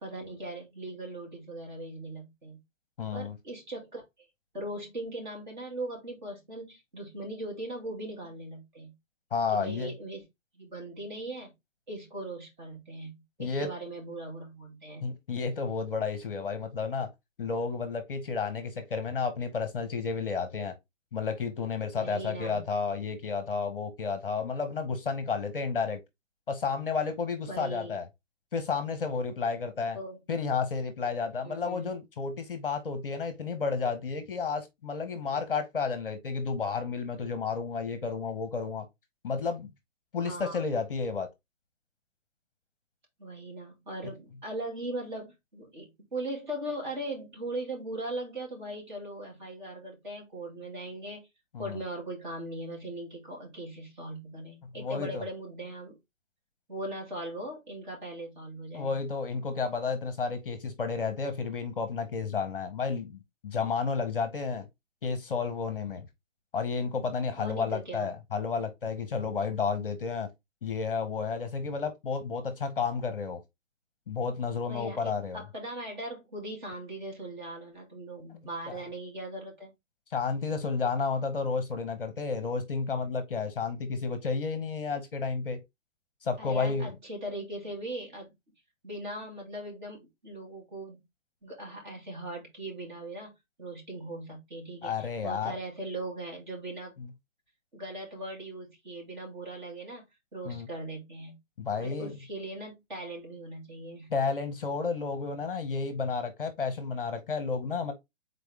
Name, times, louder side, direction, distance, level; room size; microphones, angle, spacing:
voice 1, 0.0-2.6 3.1-4.0 4.5-8.9 9.5-10.2 10.5-11.5 11.9-15.1 21.9-22.6 27.5-28.0 29.9-30.2 31.4-31.9 40.2-40.6 43.2-51.3 51.6-56.0 56.7-59.0 67.4-68.1 74.7-79.7 86.4-88.3 88.8-91.0 91.4-93.3 93.6-97.0 97.7-100.0 100.3-101.4 101.8-104.1, right 1 dB, 35° right, 2.2 m, -39 dB
voice 2, 3.0-3.4 9.3-9.9 13.4-13.7 15.0-17.1 17.4-20.7 21.1-26.0 26.5-28.1 28.5-30.0 30.3-38.9 39.2-39.7 40.1-41.3 51.5-51.8 54.8-55.2 58.7-64.7 65.0-66.1 66.5-70.3 70.6-73.4 74.1-75.4 80.1-85.6 86.2-86.9 94.8-95.5 100.4-100.7 101.6-102.1 104.1-107.9, left 5 dB, 45° left, 0.7 m, -31 dB
3.9 x 3.5 x 3.4 m
hypercardioid pair, 180°, 38 cm